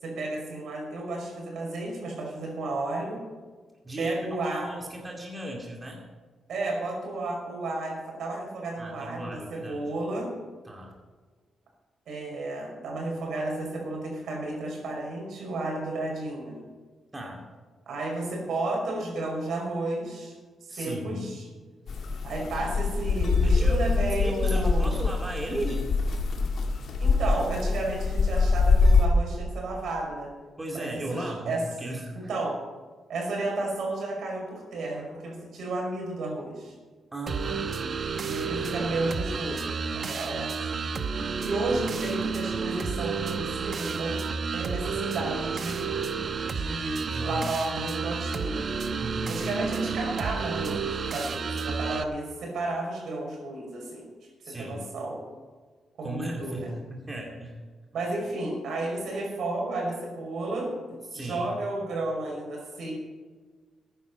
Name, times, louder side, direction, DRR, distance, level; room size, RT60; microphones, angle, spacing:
voice 1, 0.0-3.2 4.0-4.7 6.5-10.3 12.1-16.5 17.9-20.3 20.6-21.4 22.2-24.9 27.0-30.3 30.7-31.6 32.3-32.6 33.1-36.7 38.2-39.7 39.9-40.5 41.4-44.2 44.5-45.8 46.5-48.6 49.3-54.0 54.5-55.2 56.0-56.7 57.9-60.7 61.1-62.9, right 2 dB, 75° right, 0 dB, 5.2 m, -32 dB
voice 2, 3.8-6.0 8.8-9.8 10.6-11.0 17.1-17.5 20.7-21.3 23.4-23.9 24.2-25.9 30.6-32.3 37.1-38.4 47.1-47.5 49.0-49.4 54.4-54.8 56.0-57.6 61.1-61.5, right 1 dB, 20° right, 0 dB, 2.3 m, -36 dB
sound 1, 21.9-29.1, left 4 dB, 65° left, 1.9 m, -24 dB
sound 2, 37.3-52.0, right 5 dB, 50° right, 0.8 m, -31 dB
14.0 x 10.0 x 5.6 m, 1.4 s
cardioid pair, 105°, 0 cm